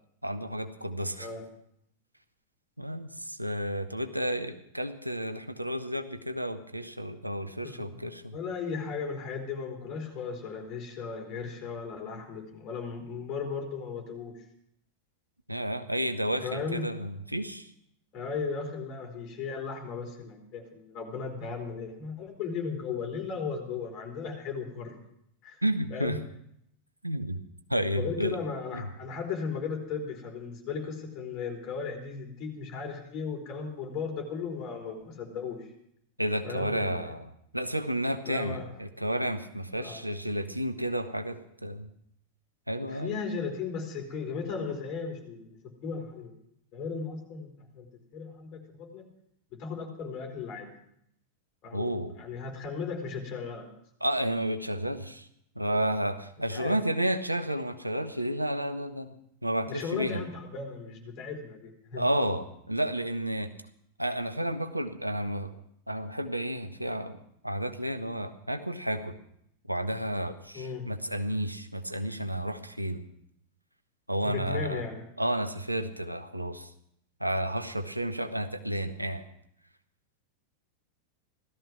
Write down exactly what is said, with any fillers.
عنده حاجة مقدسة. اه. بس آه، طب انت كلت لحمة الرز دي قبل كده والكشة وال- أو الفرشة والكشة؟ ولا اي حاجه من الحاجات دي ما باكلهاش خالص، ولا فشه ولا كرشه ولا لحمه ولا ممبار برضه ما بطيقوش. آه، أي دواخل كده فاهم. مفيش؟ اي داخل، لا مفيش، هي اللحمه بس اللي هتقفل، ربنا اداها لنا دي، احنا هناكل ليه من جوه؟ ليه نلغوص جوه؟ ما عندنا الحلو بره. فاهم. وغير طيب. كده انا انا انا حد في المجال الطبي، فبالنسبه لي قصه ان الكوارع دي تديك مش عارف ايه والكلام والبار ده كله ما ما بصدقوش. ايه ده فاهم يعني. الكوارع؟ لا سيبك منها، لا بتعمل ما الكوارع ما فيهاش آه، جيلاتين كده وحاجات حلوة. فيها جيلاتين بس قيمتها الغذائيه مش مش القيمه العاليه. ده غير ان اصلا انت عشان تتحرق عندك في بطنك بتاخد اكتر من الاكل العادي. فاهم اوه. يعني هتخمدك مش هتشغلك. اه هي ما بتشغلش آه. مش عارف. الشغلانة ان هي تشغل وما تشغلش دي، لا لا لا لا، ما دي بعترفش شغلانه عيال بيها. تعبانه مش بتاعتنا دي. اه لا، لان انا فعلا باكل، انا م- انا بحب ايه في عادات ليا، اللي هو اكل حاجه وبعدها ما امم. تسالنيش ما تسالنيش انا رحت فين. هو بتنام انا يعني. اه انا سافرت بقى خلاص. آه، هشرب شاي مش عارف، انا تقلان قاعد.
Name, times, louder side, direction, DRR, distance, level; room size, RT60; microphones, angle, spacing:
voice 1, 0.2-1.3 2.8-8.3 15.5-17.7 25.6-26.2 27.0-27.4 27.7-28.4 28.7-28.8 36.2-41.9 42.7-43.2 51.7-52.1 54.0-55.3 55.6-59.1 59.4-60.2 62.0-63.5 64.0-65.5 65.9-67.2 67.4-69.2 69.7-73.0 74.1-74.8 75.2-76.7 77.2-79.2, right 1 dB, 90° right, 9 dB, 1.1 m, -31 dB
voice 2, 7.6-14.4 16.4-16.8 18.1-25.0 25.4-25.6 25.9-26.2 28.0-35.7 36.4-37.1 38.2-38.7 39.8-40.0 42.8-46.3 46.7-47.9 48.1-49.1 49.6-50.7 51.6-53.7 56.5-56.8 59.7-62.1 70.5-70.9 74.2-75.0, left 5 dB, 35° left, 1 dB, 4.2 m, -36 dB
16.5 x 13.5 x 6.1 m, 0.74 s
figure-of-eight pair, 90°, 0 cm